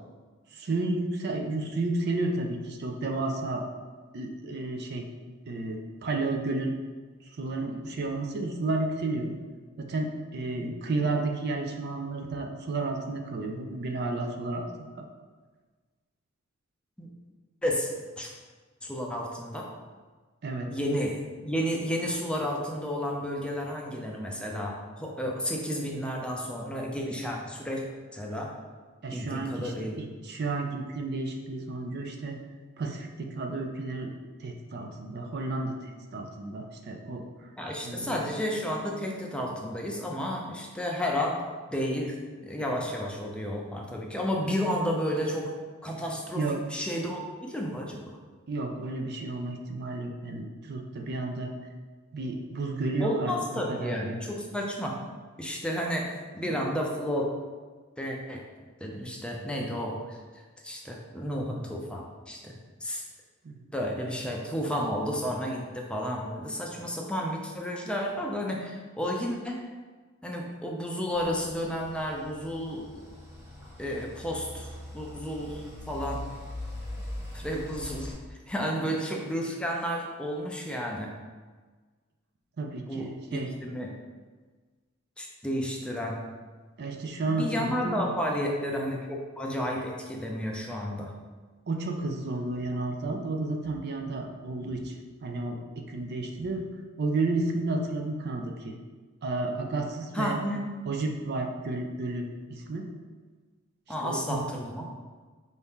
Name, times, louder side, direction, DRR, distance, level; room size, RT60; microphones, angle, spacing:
voice 1, 0.5-3.7 4.1-5.1 5.5-6.7 7.3-9.3 9.8-14.7 14.9-15.0 20.4-20.7 29.0-32.4 32.8-34.1 34.4-37.2 37.8-38.3 46.4-46.6 48.5-51.5 52.1-54.2 56.4-56.6 63.4-63.7 82.6-83.5 86.8-88.0 91.7-96.6 97.0-98.7 99.2-100.4 100.9-102.9 104.0-104.4, right 2 dB, 50° right, 3 dB, 0.4 m, -32 dB
voice 2, 18.8-19.7 20.7-21.2 21.4-27.8 28.1-28.5 29.1-30.0 37.6-41.4 41.7-42.2 42.4-45.5 45.8-48.2 53.0-55.0 55.4-56.1 56.3-57.3 58.0-58.4 58.8-60.2 60.6-63.0 63.7-69.6 70.2-72.9 73.8-76.2 77.3-81.1 82.9-83.9 85.2-86.2 87.3-91.1 100.1-100.6 103.9-104.8, equal, 5° left, -1 dB, 0.4 m, -32 dB
sound 1, 71.1-78.1, left 1 dB, 15° right, 1.3 m, -41 dB
4.6 x 2.8 x 3.5 m, 1.4 s
head